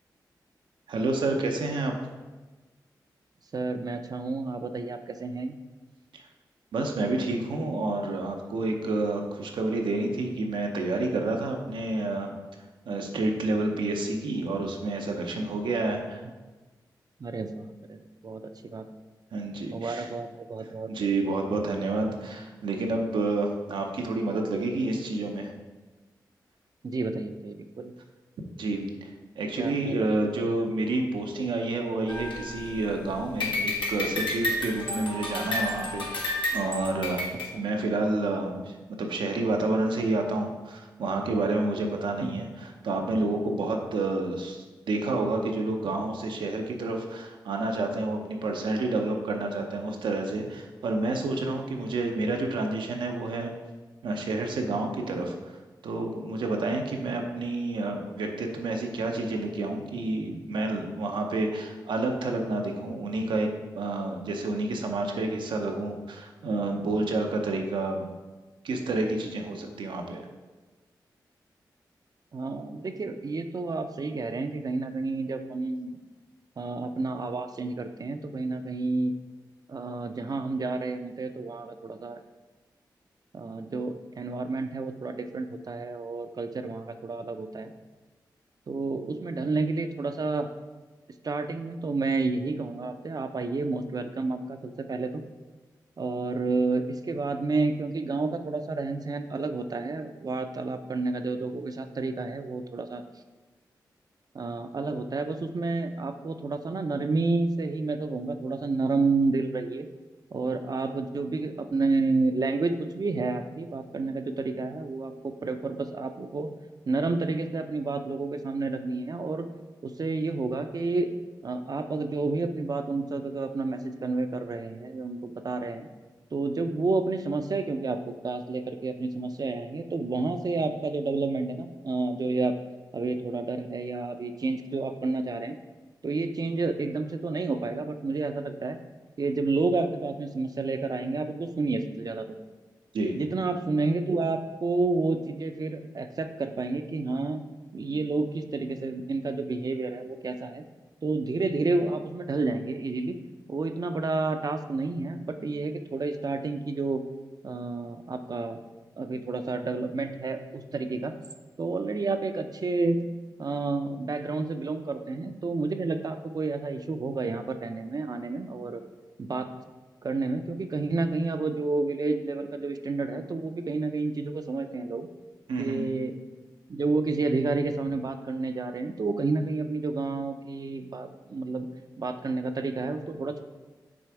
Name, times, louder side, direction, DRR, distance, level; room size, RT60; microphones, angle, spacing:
voice 1, 0.9-1.9 6.7-12.3 12.9-16.2 19.3-20.1 20.9-25.5 28.6-29.1 29.4-37.2 37.6-53.5 54.0-55.3 55.8-63.5 63.7-68.1 68.6-70.3 142.9-143.1 175.5-175.8, right 2 dB, 85° right, 3 dB, 0.7 m, -29 dB
voice 2, 3.5-5.6 17.2-18.9 19.7-20.9 26.8-27.9 29.6-29.9 30.6-30.7 37.5-37.6 42.2-42.3 72.3-76.0 76.6-79.1 79.7-82.2 83.3-87.7 88.7-90.5 91.2-95.2 96.0-103.0 104.3-109.9 110.3-116.5 116.9-119.5 119.8-121.1 121.4-125.9 126.3-132.5 132.9-135.6 136.0-138.8 139.2-142.3 143.1-147.4 147.7-150.6 151.0-153.2 153.5-157.0 157.4-158.6 159.0-161.1 161.6-163.0 163.4-168.8 169.2-169.5 170.0-175.1 175.6-176.1 176.7-181.7 182.0-183.4, right 3 dB, 50° right, 7 dB, 0.5 m, -30 dB
sound 1, 32.1-33.0 33.4-37.5, left 1 dB, 80° left, 1.5 m, -31 dB
6.2 x 3.4 x 4.7 m, 1.2 s
cardioid pair, 45°, 8 cm